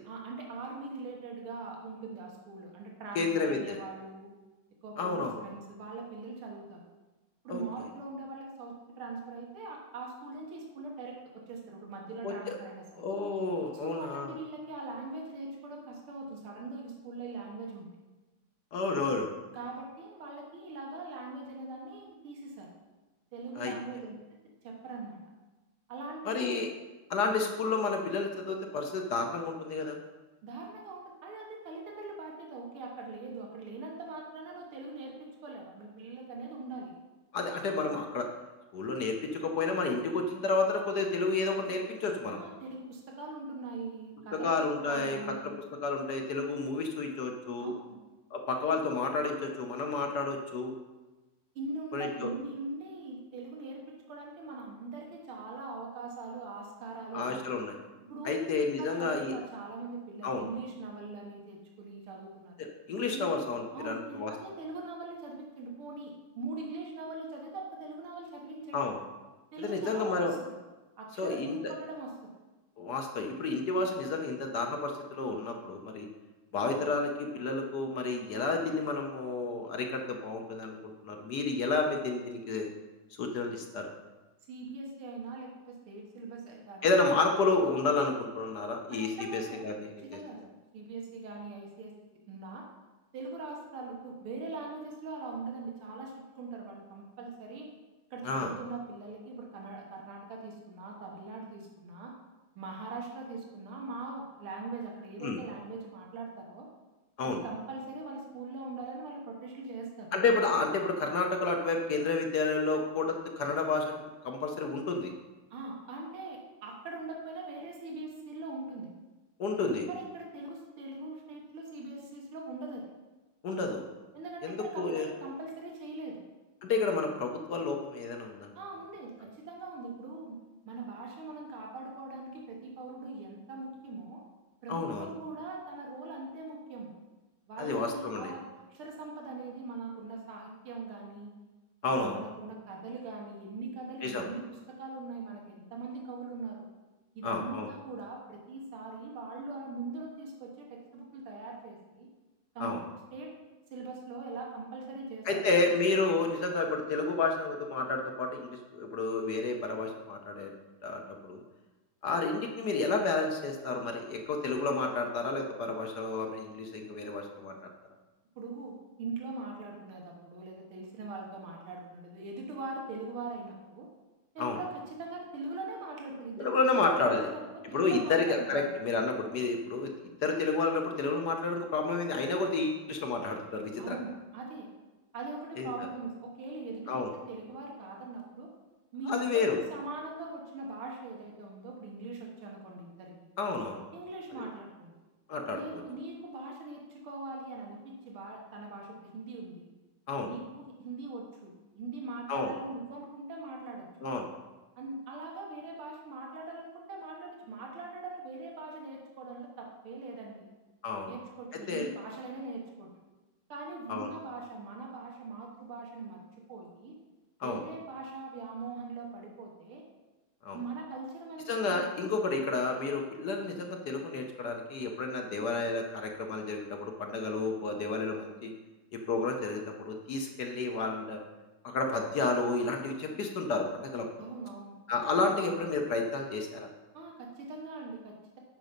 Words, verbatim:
ఆ! అంటే ఆర్మీ రిలేటెడ్‌గా ఉంటుంది ఆ స్కూలు. అంటే కేంద్ర ట్రాన్స్‌ఫర్ విద్యలు. అయ్యేవాళ్ళు, ఎక్కువ పోలీస్ అవునవును. మెన్స్ వాళ్ళ పిల్లలు చదువుతారు. ఇప్పుడు ఓకే. నార్త్‌లో ఉండే వాళ్ళకి సౌత్‌కి ట్రాన్స్‌ఫర్ అయితే ఆ ఆ స్కూలు నుంచి ఈ స్కూల్‌లో డైరెక్ట్ వచ్చేస్తారు. ఇప్పుడు మధ్యలో వచ్చే ట్రాన్స్‌ఫర్ అయినా సరే. ఓహ్! సో, అవునా? వాళ్ళకి వీళ్ళకి ఆ లాంగ్వేజ్ నేర్చుకోవడం కష్టమవుతుంది. సడెన్‌గా ఈ స్కూల్‌లో ఈ లాంగ్వేజ్ ఉంటే. అవునవును. కాబట్టి వాళ్ళకి ఇలాగా లాంగ్వేజ్ అనేదాన్ని తీసేసారు. తెలుగు లాంగ్వేజ్ అయ్యయ్యో! అనేది చెప్పరనమాట. మరి అలాంటిది అలాంటి స్కూల్‌లో మన పిల్లలు చదివితే పరిస్థితి దారుణంగా ఉంటుంది గదా! దారుణంగా ఉంటది. అది అది తల్లిదండ్రుల బాధ్యత. ఓకే. అక్కడ లేదు. అక్కడ లేనంత మాత్రాన నువ్వు తెలుగు నేర్పించుకోలేవా? మీ పిల్లలకనేది ఉండాలి. అదే అంటే మనం అక్కడ స్కూల్‌లో నేర్పించకపోయినా మన ఇంటికొచ్చిన తర్వాత కొద్దిగా తెలుగు ఏదో ఒకటి నేర్పించొచ్చు ఆ! మనం. తెలుగు పుస్తకాలుంటున్నాయి. కథలు పుస్తకాలుంటాయి, చెప్తారు. కథల పుస్తకాలుంటాయి, తెలుగు మూవీస్ చూయించవచ్చు, ఆ! ఆహ్, పక్క వాళ్ళతో మాట్లాడించొచ్చు, మనం మాట్లాడొచ్చు. కొన్ని ఇన్నుండయి చో ఇన్ని ఉండి తెలుగు నేర్పించుకోవడానికి మనందరికీ చాలా అవకాశాలు, ఆస్కారాలు ఉన్నాయి. ఆశలున్నాయి. ఇప్పుడు అయితే ఇంకా నిజంగా ఈ చదువుతున్నారు చాలామంది పిల్లలు. అవును. ఇంగ్లీష్ నవలని తెచ్చుకొని చదువుతున్నారు. తె ఇంగ్లీష్ తెలుగు నవల్స్ అవును. అవును. మీరన్నట్టు అదే వాస్తవం. తెలుగు నవలలు చదివించండి. పోనీ మూడు ఇంగ్లీష్ నవలలు చదివితే ఒక్క తెలుగు నవల చదివించండి. అవును. అయితే తెలుగు నిజంగా చదవడం మనం వస్తది. సో, అక్షరం ఇంత గుర్తుపట్టడం వస్తది. వాస్తవం. ఇప్పుడు ఇంటి భాష నిజంగా ఇంత దారుణ పరిస్థితిలో ఉన్నప్పుడు, మరి భావితరాలకి, పిల్లలకు మరి ఎలా దీన్ని మనము అరికడితే బావుంటుందనుకుంటున్నారు? మీరు ఎలా మీరు దీన్ని దీనికి సూచనలిస్తారు? సీబీఎస్‌ఈ అయినా లేకపోతే స్టేట్ సిలబస్ గాని ఏదైనా మార్పులు ఉండాలనుకుంటున్నారా? ఈ సీబీఎస్‌ఈ ఖచ్చితంగా. గాని ఖచ్చితంగా. వీటన్నిటిలో? సీబీఎస్‌ఈ గాని, ఐసీఎస్‌ఈ ఉన్నా తెలుగు రాష్ట్రాలు ఇప్పుడు వేరే లాంగ్వేజెస్‌లో అలా ఉండదండి. చాలా స్ట్రిక్ట్‌గుంటారు వాళ్ళు. కంపల్సరీ ఇక్కడ ఆ! చదువుతున్న పిల్లలకి ఇప్పుడు కన్నడ కర్ణాటక తీసుకున్నా, తమిళనాడు తీసుకున్నా, మహారాష్ట్ర తీసుకున్నా, మా లాంగ్వేజ్ అక్కడ హ్మ్. ఏదైతే లాంగ్వేజ్ మాట్లాడతారో అది అవును. కంపల్సరీ వాళ్ళ స్కూల్‌లో ఉండాలని వాళ్ళు ప్రొటెస్టులు చేస్తారు. అంటే ఇప్పుడు అంటే ఇప్పుడు కర్ణాటకలో అటువైపు కేంద్రీయ విద్యాలయాల్లో కూడా కన్నడ భాష కంపల్సరీ ఉంటుంది. ఆ! అంటే అక్కడ ఉండకపోయినా వేరే సీబీఎస్‌ఈలో ఉంటుంది. ఉంటుంది. కానీ ఇక్కడ తెలుగు స్ తెలుగు స్టేట్స్‌లో సీబీఎస్‌ఈస్‌లో ఉండదది. ఉండదు. ఎందుకంటే ఇక్కడ ఎందుకు? ఎ కంపల్ కంపల్సరీ చేయలేదు. అంటే ఇక్కడ మన ప్రభుత్వ లోపం ఏదైనా ఆ! ఉంది. ఉందంటారా? ఖచ్చితంగా ఉంది. ఇప్పుడు మన భాష మనం కాపాడుకోవడానికి ప్రతి పౌరుడు ఎంత ముఖ్యమో, ప్రభుత్వం అవునవును. కూడా తన రోల్ అంతే ముఖ్యం. అది వాళ్ళకి ఆ వాస్తవమండి. అక్షర సంపద అనేది మనకున్న సాహిత్యం గాని, ఆహ్, అవునవును. మనకున్న కథలు గాని, ఎన్ని కథలు, నిజం. ఎన్ని పుస్తకాలున్నాయి, మనకి ఎంతమంది కవులున్నారు. ఆ! ఇదంతా అవును. కూడా ప్రతిసారి వాళ్ళు ఆహ్, ముందుకు తీసుకొచ్చి టెక్స్ట్ బుక్‌లు తయారు చేసి, కం అవును. స్టేట్ సిలబస్‌లో ఎలా కంపల్సరీ అయితే చేస్తారో మీరు నిజంగా ఇప్పుడు తెలుగు భాషతో మాట్లాడుతూ పాటు ఇంగ్లీష్ ఇప్పుడు వేరే పరభాషలు మాట్లాడేటప్పుడు ఆ రెండిటిని మీరు ఎలా బ్యాలెన్స్ చేస్తారు మరి? ఎక్కువ తెలుగులో మాట్లాడతారా? లేకపోతే పరభాషలో ఇంగ్లీష్ ఇంకా వేరే భాషలో మాట్లాడతారా? ఇప్పుడు ఇంట్లో మాట్లాడుకునేటప్పుడు, లేదా తెలిసిన వాళ్ళతో మాట్లాడుకునేటప్పుడు, ఎదుటివారు తెలుగువారైనప్పుడు, అవును. తెలుగులో ఖచ్చితంగా తెలుగులోనే మాట్లాడుకోవాలి. ఇద్దరు తెలుగులోనే తెలుగు వాళ్ళు మాట్లాడాలి. కలిసినప్పుడు ఇప్పుడు తెలుగులో ఇద్దరికి మాట్లాడుకోవాలి. కరెక్ట్ మీరన్నప్పుడు. మీరు ఇప్పుడు ఇద్దరు తెలుగు వాళ్ళన్నప్పుడు తెలుగులో మాట్లాడడానికి ప్రాబ్లమ్ ఏంది? అయినా కూడా ఇంగ్లీష్‌లో మాట్లాడుతున్నారు అవును. విచిత్రంగా. అదే. అది ఒకటి ఇంత ప్రాబ్లమ్. ఒకేళ ఎదుటి అవును. వ్యక్తి తెలుగువారు కాదన్నప్పుడు, మీ అది వేరు. ఇద్దరికీ సమానంగా వచ్చిన భాష ఏదైతే ఉందో, ఇప్పుడు ఇంగ్లీష్ వచ్చనుకోండి ఇద్దరికీ, అవునవును. ఇంగ్లీష్ అది మాట్లాడుకోండి. లేదు మాట్లాడుకోవచ్చు. నీకు భాష నేర్చుకోవాలి అని అనిపిచ్చి బా తన భాష ఇప్పుడు హిందీ ఉంది. అవును. నీకు హిందీ వచ్చు. హిందీ అవును. మాట్లాడాలని నువ్వనుకుంటే మాట్లాడొచ్చు. అవును. అన్ అలాగా వేరే భాష మాట్లాడాలనుకుంటే మాట్లాడొచ్చు. మాట్లాడడంలో వేరే భాష నేర్చుకోవడంలో తప్పే లేదండి. అవును. నేర్చుకోవచ్చు. అయితే ఎన్ని భాషలైనా నేర్చుకోవచ్చు. కానీ ఉన్న అవును. భాష, మన భాష, మాతృభాషని మర్చిపోయి, అవును. వేరే భాషా వ్యామోహంలో పడిపోతే, అవును. మన కల్చర్ మనకి నిజంగా తెలియదు. ఇంకొకటి ఇక్కడ మీరు పిల్లలు నిజంగా తెలుగు నేర్చుకోవడానికి ఎప్పుడైనా దేవాలయాల కార్యక్రమాలు జరిగేటప్పుడు, పండుగలు, ప దేవాలయంలో మంచి ఈ ప్రోగ్రామ్ జరిగేటప్పుడు తీసుకెళ్ళి వాళ్ళ అక్కడ పద్యాలు ఇలాంటివి చెప్పిస్తుంటారు పండగలప్పుడు. అవునవును. ఆ! అలాంటివి ఎప్పుడైనా మీరు ప్రయత్నాలు చేశారా? ఆ! ఖచ్చితంగా అండి. ఖచ్చితంగా.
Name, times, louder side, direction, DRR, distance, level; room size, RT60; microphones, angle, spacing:
voice 1, 0.0-4.3 4.8-6.8 7.4-12.8 13.7-17.9 19.5-22.7 23.3-24.2 24.6-25.2 25.9-26.5 30.4-36.9 42.3-45.6 47.6-48.0 51.6-57.4 58.0-58.4 58.8-62.6 63.1-63.3 63.7-68.9 69.5-70.5 71.0-72.3 84.5-86.9 88.9-89.7 90.0-90.4 90.7-91.9 92.3-92.7 93.1-97.7 98.1-102.1 102.6-106.7 107.2-110.1 115.5-118.9 119.9-122.9 124.1-126.2 128.6-134.2 134.6-136.9 137.5-141.3 141.8-146.7 147.2-152.1 152.6-152.8 153.1-153.3 153.7-155.6 168.4-173.9 174.4-178.7 183.8-184.7 185.1-188.5 188.9-193.3 193.9-194.9 195.5-199.6 200.2-203.9 204.8-210.5 211.1-212.9 213.5-216.2 216.5-217.0 217.4-219.8 220.5-221.8 234.2-234.8 236.9-238.4, right 3 dB, 85° right, 0 dB, 2.1 m, -41 dB
voice 2, 3.1-3.8 5.0-5.4 7.5-7.6 12.2-12.6 13.0-14.3 18.7-19.3 23.6-23.7 26.2-26.7 27.1-30.0 37.3-38.3 38.7-42.4 44.3-45.5 45.8-47.7 48.3-50.7 51.9-52.3 57.1-57.8 58.2-59.3 60.2-60.4 62.6-64.3 68.7-69.0 69.6-70.3 71.2-71.7 72.8-76.1 76.5-80.8 81.0-82.7 83.2-83.9 86.8-90.2 98.2-98.5 105.2-105.4 107.2-107.4 110.1-115.1 119.4-119.9 123.4-123.8 124.4-125.1 126.6-128.5 134.7-135.1 137.6-138.3 141.8-142.2 144.0-144.2 147.2-147.7 152.6-152.8 155.2-160.5 160.8-161.4 162.0-167.5 174.4-174.6 176.4-177.3 177.7-184.0 185.6-185.7 186.9-187.1 189.1-189.6 193.4-193.8 195.3-195.8 200.1-200.3 202.3-202.5 204.0-204.3 210.8-211.1 211.5-211.9 213.9-214.1 217.4-217.6 220.4-220.6 221.5-228.5 228.9-231.2 231.6-234.2 234.9-236.7, left 3 dB, 60° left, 3 dB, 1.3 m, -31 dB
9.2 x 5.4 x 5.2 m, 1.2 s
omnidirectional pair, 2.3 m